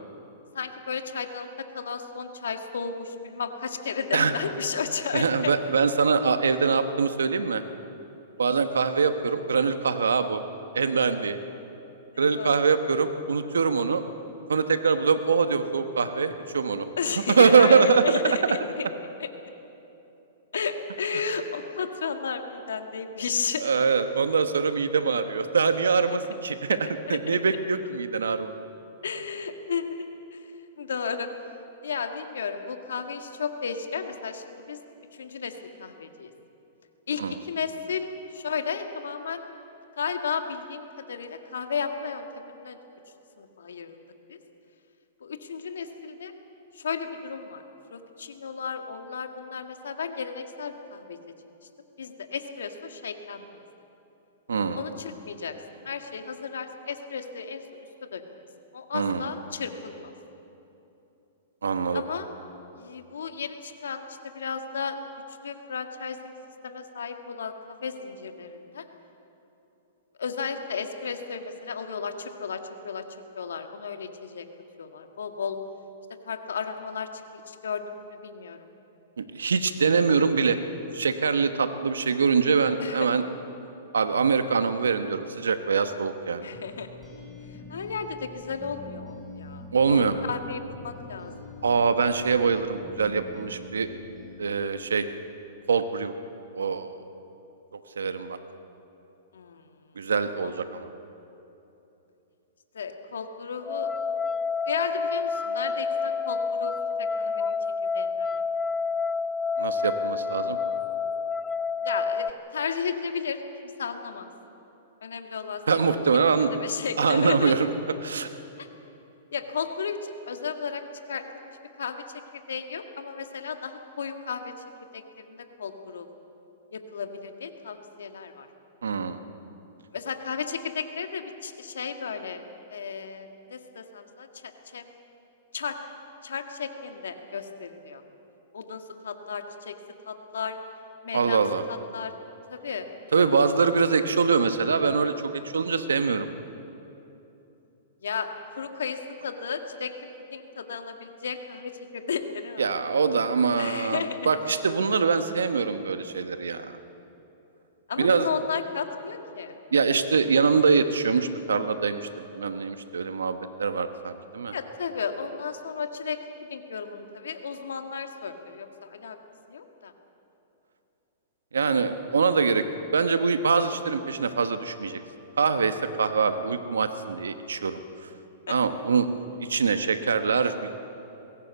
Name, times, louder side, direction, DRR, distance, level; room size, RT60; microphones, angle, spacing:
voice 1, 0.5-5.5 8.4-8.5 12.3-12.5 17.0-18.9 19.2-19.3 20.5-23.6 26.7-26.8 27.1-27.6 29.0-30.1 30.3-30.5 30.8-31.3 31.8-34.8 35.1-36.3 37.1-39.4 40.0-42.8 43.4-44.0 44.3-44.4 45.2-46.3 46.7-47.6 47.9-51.2 52.0-53.6 54.7-55.5 55.8-58.2 58.7-60.1 61.9-62.3 62.7-65.0 65.4-66.3 66.6-67.5 67.8-68.9 70.2-73.0 73.3-74.4 74.8-75.6 76.2-78.7 82.8-83.1 86.4-86.9 87.7-91.3 99.3-99.6 100.4-100.8 102.7-103.9 104.6-107.5 107.9-108.7 111.8-114.3 115.0-115.6 115.9-116.0 116.4-117.5 118.6-118.7 119.3-120.8 121.1-121.5 121.8-122.0 122.3-124.5 124.9-126.1 126.7-128.5 129.9-132.4 132.7-134.9 135.5-135.8 136.2-138.0 138.5-139.7 140.0-140.6 141.0-141.4 141.7-142.1 142.5-142.9 148.0-149.9 150.3-152.7 153.5-154.4 157.9-159.5 164.5-166.2 166.5-169.2 169.5-169.9 178.5-178.6, left 6 dB, 80° left, 6 dB, 1.7 m, -33 dB
voice 2, 5.1-7.6 8.4-10.4 10.7-11.4 12.2-14.0 14.5-16.8 17.3-18.0 23.6-26.8 27.1-28.5 37.2-37.3 54.5-54.8 58.9-59.3 61.6-62.0 79.2-80.6 80.9-83.2 83.9-86.5 89.7-90.1 91.6-93.9 94.4-95.1 95.7-96.1 96.5-97.0 98.0-98.4 100.0-100.9 109.6-110.6 115.7-116.5 117.0-117.7 118.0-118.3 128.8-129.2 141.1-141.6 143.1-146.3 152.6-156.7 158.0-158.3 159.7-162.0 162.4-164.5 171.5-172.6 172.9-175.0 175.4-177.8 178.5-179.1 179.5-180.7, right 5 dB, 85° right, 10 dB, 1.1 m, -23 dB
sound 1, 86.5-95.2, left 2 dB, 5° right, 6.6 m, -45 dB
sound 2, 103.6-112.3, left 5 dB, 15° left, 0.5 m, -28 dB
21.5 x 17.5 x 8.3 m, 3.0 s
hypercardioid pair, 120°, 0 cm